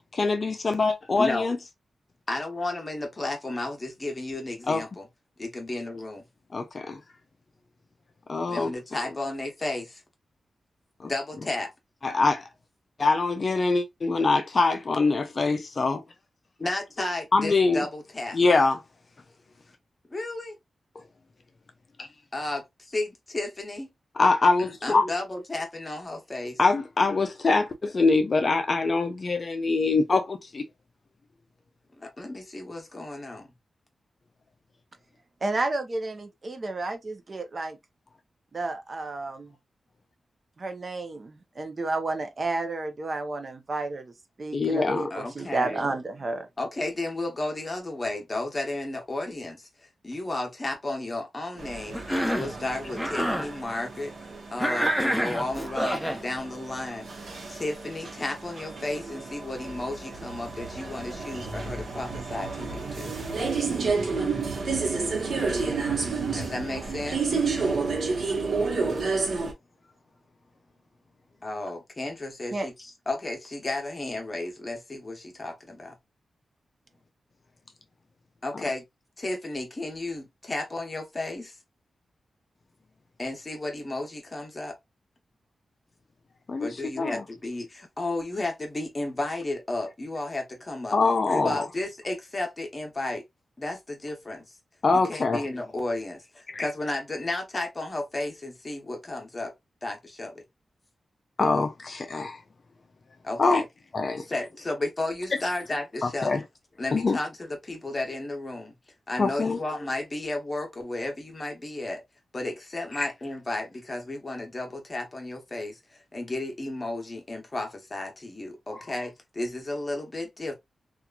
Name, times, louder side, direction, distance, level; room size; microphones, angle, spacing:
voice 1, 0.1-1.6 4.7-4.8 6.5-7.0 8.3-8.7 11.0-11.1 12.0-12.4 13.0-16.0 17.3-17.8 18.3-18.8 22.0-22.1 24.2-25.0 26.6-30.6 44.5-45.1 86.5-86.7 87.0-87.2 90.9-91.6 94.8-95.4 96.5-96.7 101.4-102.4 103.4-103.6 103.9-104.2 106.0-106.4 106.9-107.2 109.2-109.6 113.0-113.1, left 3 dB, 50° left, 0.4 m, -24 dB
voice 2, 1.2-1.5 2.3-5.1 5.4-6.2 8.5-10.0 11.0-11.7 16.6-18.4 20.1-20.6 22.3-23.9 24.8-26.6 32.0-33.5 45.1-46.0 46.6-49.7 50.0-52.0 52.3-54.1 54.5-63.1 66.3-67.2 69.1-69.3 71.4-76.0 78.4-78.8 79.2-81.6 83.2-84.8 86.6-91.0 91.3-93.2 93.6-94.5 94.9-99.5 99.8-100.4 103.2-103.6 104.2-106.4 106.8-108.7 109.1-112.0 112.3-120.5, left 2 dB, 30° left, 1.0 m, -33 dB
voice 3, 35.4-37.8 38.5-39.5 40.6-44.1 44.4-46.5 72.5-72.7, right 2 dB, 45° right, 0.6 m, -31 dB
sound 1, 51.6-69.5, right 4 dB, 75° right, 1.0 m, -31 dB
Cough, 51.9-52.5 52.9-53.5 54.6-56.2, equal, 5° right, 0.7 m, -27 dB
2.9 x 2.4 x 2.3 m
wide cardioid pair, 90°, 0 cm